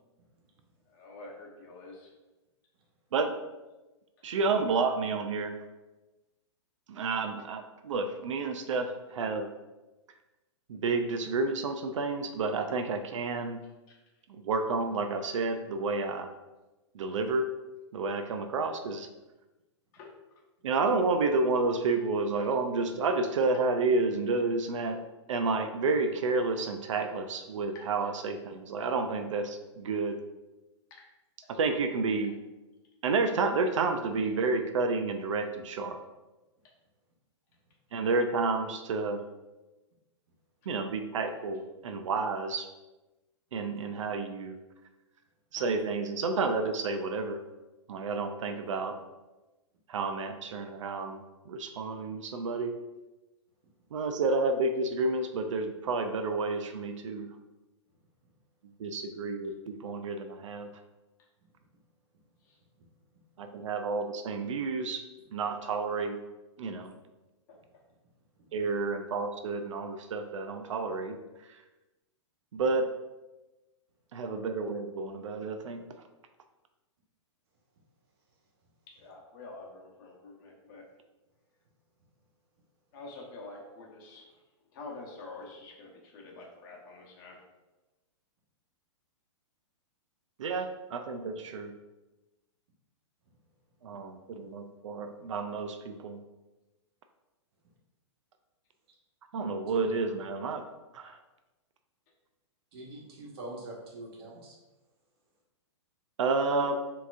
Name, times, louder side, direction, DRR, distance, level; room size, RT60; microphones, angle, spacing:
voice 1, 0.9-2.1 12.7-12.8 13.9-14.0 19.9-20.1 23.5-23.6 27.7-28.2 28.8-28.9 30.9-31.0 45.6-45.7 62.4-62.6 67.5-67.6 79.0-80.8 82.9-84.3 84.7-87.4, left 3 dB, 40° left, -1 dB, 1.0 m, -47 dB
voice 2, 4.2-5.5 6.9-9.5 10.7-13.6 14.3-16.3 16.9-17.5 17.9-19.1 20.6-25.0 25.3-30.2 31.5-32.4 33.0-36.0 37.9-39.2 40.7-42.7 43.5-44.6 45.5-47.4 47.9-49.0 49.9-52.7 53.9-57.3 58.8-60.7 63.4-65.0 65.3-66.2 66.6-66.9 68.5-71.2 72.5-72.9 74.1-75.8 90.4-91.7 93.8-96.2 99.3-100.7 100.9-101.2 106.2-106.9, right 3 dB, 85° right, 6 dB, 0.5 m, -30 dB
voice 3, 102.7-104.6, right 1 dB, 55° right, -2 dB, 1.3 m, -44 dB
5.9 x 2.9 x 2.5 m, 1.1 s
hypercardioid pair, 150°, 16 cm